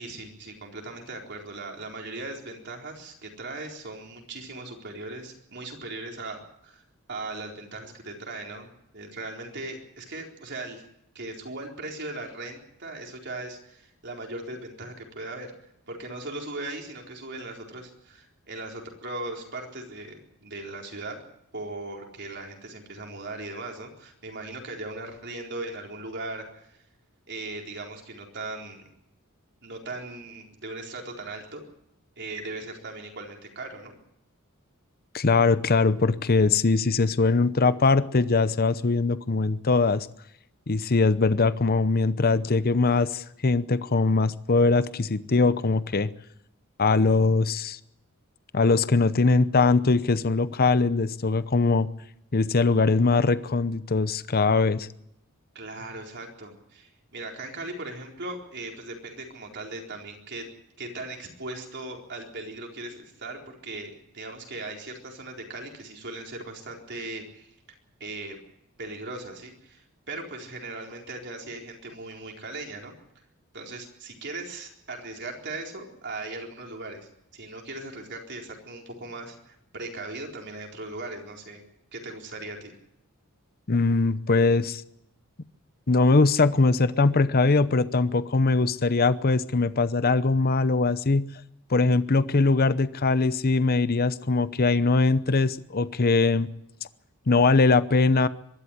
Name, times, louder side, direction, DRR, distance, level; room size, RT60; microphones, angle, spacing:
voice 1, 0.0-6.8 7.1-8.7 8.9-10.8 11.1-15.5 15.9-21.2 21.5-26.8 27.3-28.9 29.6-31.6 32.2-33.9 55.5-60.4 60.8-68.4 68.8-72.9 73.5-81.6 81.9-82.7, right 2 dB, 55° right, 1 dB, 4.1 m, -38 dB
voice 2, 35.1-40.1 40.7-46.1 46.8-47.8 48.5-51.9 52.3-54.9 83.7-84.8 85.9-91.3 91.7-96.5 97.3-98.3, left 3 dB, 45° left, 15 dB, 0.8 m, -21 dB
23.5 x 12.5 x 9.9 m, 0.80 s
head